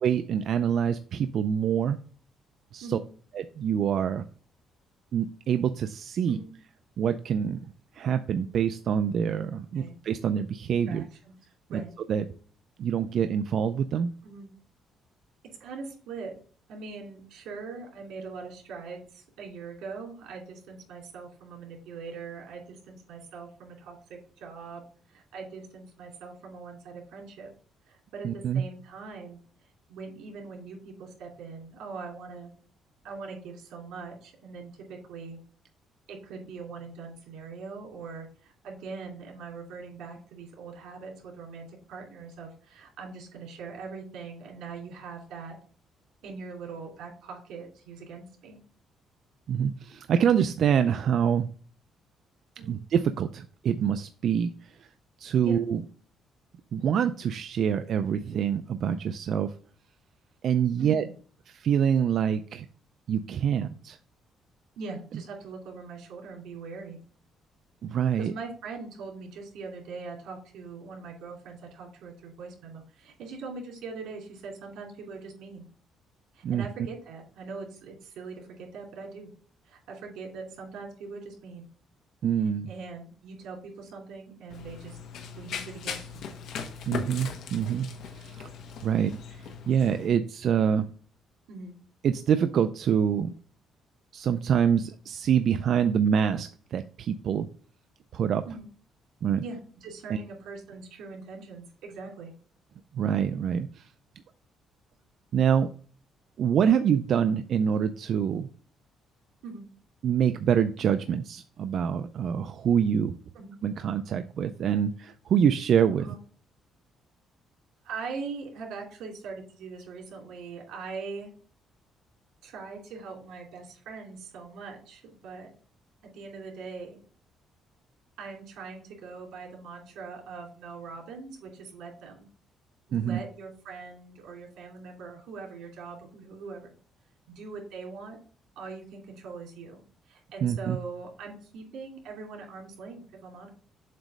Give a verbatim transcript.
wait and analyze people more so Mhm. that you are n- able to see what can happen based on their you know, Right. based on their behavior, Interactions. and Right. so that you don't get involved with them. Mhm. It's kinda split. I mean, sure, I made a lot of strides a year ago. I distanced myself from a manipulator. I distanced myself from a toxic job. I distanced myself from a one-sided friendship. But at the Hmm. same time, when even when new people step in, "Oh, I wanna I wanna give so much," and then typically it could be a one and done scenario, or again, am I reverting back to these old habits with romantic partners of, "I'm just gonna share everything," and now you have that in your little back pocket to use against me. Hmm. I can understand how Mhm. difficult it must be Yeah. to want to share everything about yourself and yet Mhm. feeling like you can't. Yeah, just have to look over my shoulder and be wary. 'Cause Right. my friend told me just the other day, I talked to one of my girlfriends, I talked to her through voice memo, and she told me just the other day, she said, "Sometimes people are just mean." And I Mhm. forget that. I know it's it's silly to forget that, but I do. I forget that sometimes people are just mean, Mm. and you tell people something and they just will use it against you. Mhm. Mhm. Right. Yeah, it's uh Mhm. it's difficult to sometimes see behind the mask that people put up, Mhm. right? Yeah, And- discerning a person's true intentions. Exactly. right, right. Now, what have you done in order to Mhm. make better judgments about uh, who you Mhm. come in contact with and who you share with? Uh-huh. I have actually started to do this recently. I try to help my best friends so much, but at the end of the day, I'm trying to go by the mantra of Mel Robbins, which is let them. Hmm. Let your friend or your family member or whoever, your job, who whoever, do what they want. All you can control is you. And Hmm. so I'm keeping everyone at arm's length, if I'm honest.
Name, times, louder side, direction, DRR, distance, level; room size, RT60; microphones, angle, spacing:
voice 1, 0.0-2.0 2.7-3.0 3.3-4.2 5.1-6.4 7.0-7.6 7.9-11.0 11.7-11.8 12.1-12.2 12.8-14.1 28.2-28.7 49.5-51.5 52.6-54.5 55.2-55.8 56.7-59.5 60.4-61.0 61.5-62.7 63.1-64.0 67.8-68.3 76.4-76.6 82.2-82.7 86.9-88.4 88.8-89.2 89.7-90.9 92.0-93.3 94.1-97.5 98.1-98.4 99.2-99.4 100.1-100.2 102.9-103.9 105.3-105.7 106.4-108.5 110.0-113.1 113.6-116.1 132.9-133.2 140.4-140.8, right 8 dB, 55° right, 9 dB, 0.3 m, -26 dB
voice 2, 10.9-11.3 11.7-11.9 14.2-14.5 15.6-16.3 16.7-27.5 27.9-29.4 29.9-32.5 33.0-35.4 36.1-45.6 46.2-48.6 52.6-52.8 55.4-55.6 60.8-61.1 64.8-67.0 68.1-75.6 76.3-79.3 79.6-81.7 82.4-85.0 85.4-86.3 91.5-91.7 95.8-96.0 98.5-98.7 99.4-102.3 106.7-106.9 109.4-109.7 113.3-113.6 116.0-116.2 117.8-121.3 122.4-125.5 126.1-127.0 128.2-132.3 132.9-136.7 137.3-138.2 138.6-143.5, right 4 dB, 90° right, 0 dB, 2.6 m, -42 dB
Run, 84.5-90.1, left 6 dB, 70° left, 1.0 m, -39 dB
7.5 x 3.0 x 5.2 m, 0.43 s
cardioid pair, 140°, 0 cm